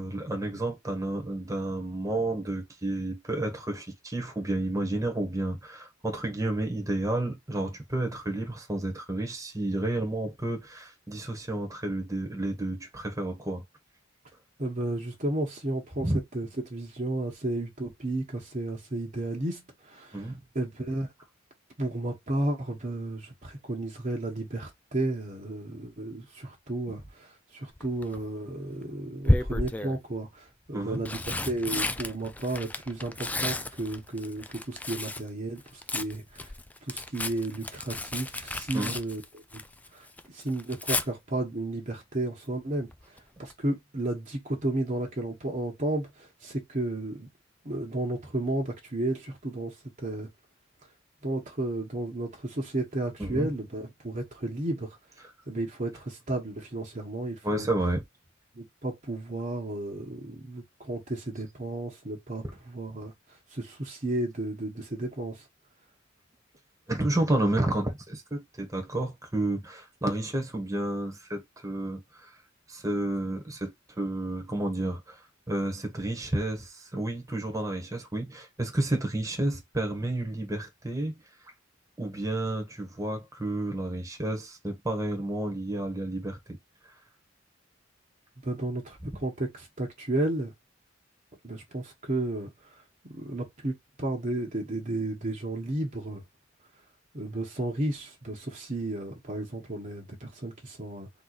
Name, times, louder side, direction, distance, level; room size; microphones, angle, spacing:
voice 1, 0.0-13.6 16.0-16.2 20.1-20.4 30.7-31.0 38.7-39.0 53.2-53.5 57.4-58.0 66.9-72.3 72.7-75.2 75.5-81.1 82.0-86.6, right 1 dB, 15° right, 1.4 m, -31 dB
voice 2, 14.6-21.1 21.8-36.5 36.8-39.6 39.9-47.3 47.6-50.3 51.2-55.0 55.5-57.7 58.5-63.1 63.5-65.4 88.4-90.5 91.4-92.7 93.0-96.2 97.1-101.1, right 2 dB, 40° right, 1.2 m, -33 dB
Tearing, 27.8-28.2 29.2-30.0 30.8-35.3 35.6-39.9 40.2-41.0 42.9-43.2 43.5-43.6, left 2 dB, 10° left, 0.4 m, -32 dB
3.8 x 3.1 x 4.1 m
head